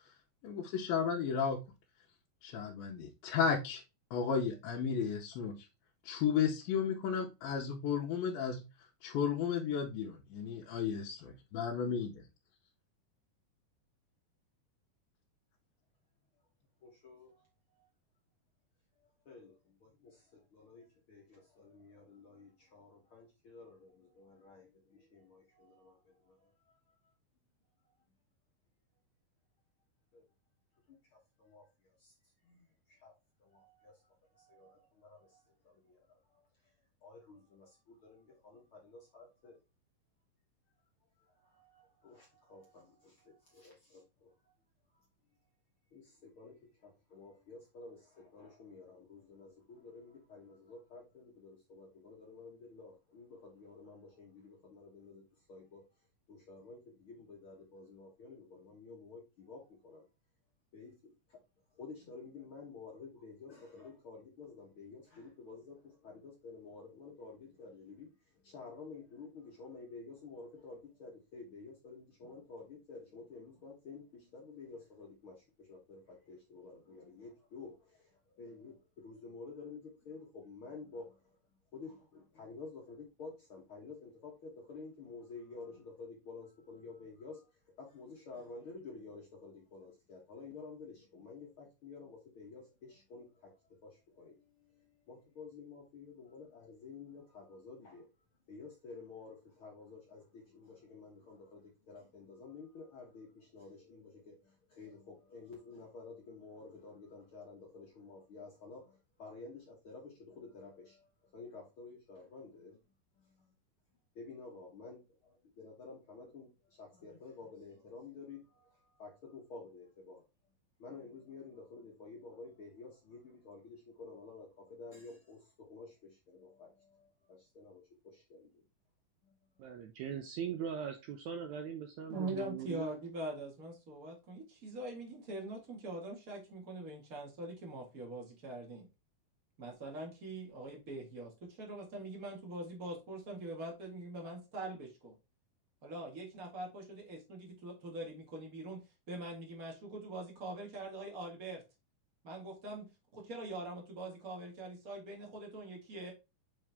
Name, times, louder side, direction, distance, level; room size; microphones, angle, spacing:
voice 1, 0.4-1.6 2.4-3.8 4.1-5.7 6.0-8.7 9.0-12.2, left 7 dB, 90° left, 2.7 m, -33 dB
voice 2, 16.8-17.5 17.7-17.9 19.0-26.9 30.1-30.2 30.9-32.1 32.4-33.1 33.4-36.7 37.0-37.7 38.0-38.2 38.4-39.6 41.2-44.5 45.9-55.8 56.3-60.1 60.7-61.4 61.7-81.4 81.7-98.1 98.4-112.8 113.2-113.6 114.1-120.2 120.8-128.6 129.2-129.8, left 4 dB, 55° left, 1.5 m, -52 dB
voice 3, 129.6-133.0, right 8 dB, 80° right, 1.6 m, -40 dB
voice 4, 132.1-138.8 139.6-141.3 141.6-145.1 145.8-148.8 149.1-151.6 152.2-152.9 153.1-156.1, right 2 dB, 35° right, 1.6 m, -43 dB
7.4 x 3.8 x 3.4 m
omnidirectional pair, 4.0 m